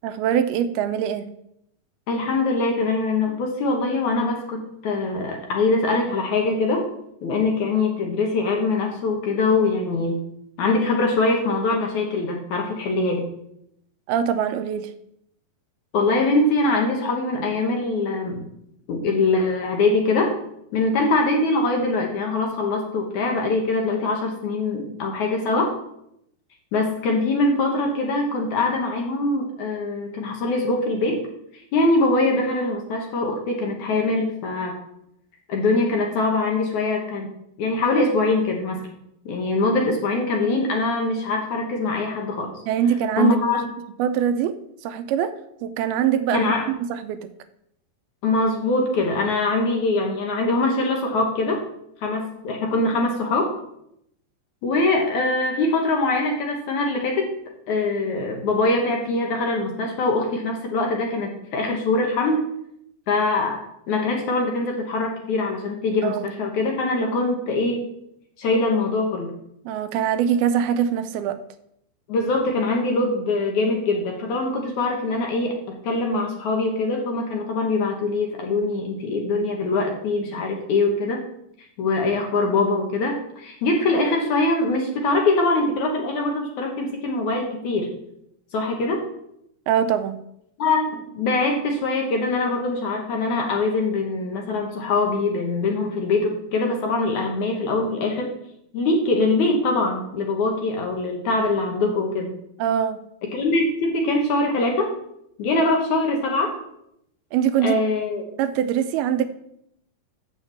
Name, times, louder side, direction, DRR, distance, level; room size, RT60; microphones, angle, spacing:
voice 1, 0.0-1.3 14.1-14.9 42.7-43.4 44.0-44.6 44.8-47.3 66.0-66.3 69.7-71.4 89.7-90.2 102.6-103.0 107.3-107.8 108.4-109.3, right 9 dB, 85° right, 10 dB, 2.5 m, -23 dB
voice 2, 2.1-6.9 7.2-10.2 10.6-13.3 15.9-18.4 18.9-20.3 20.7-25.7 26.7-31.2 31.7-34.8 35.5-38.9 39.3-42.5 43.2-43.7 46.3-46.7 48.2-51.6 52.0-53.5 54.6-57.3 57.7-62.4 63.1-63.6 63.9-67.8 68.4-69.3 72.1-81.3 81.8-87.9 88.5-89.1 90.6-98.3 98.7-102.3 103.2-104.9 105.4-106.5 107.6-108.2, left 2 dB, 65° left, 1 dB, 2.2 m, -23 dB
7.2 x 7.1 x 7.2 m, 0.76 s
omnidirectional pair, 4.4 m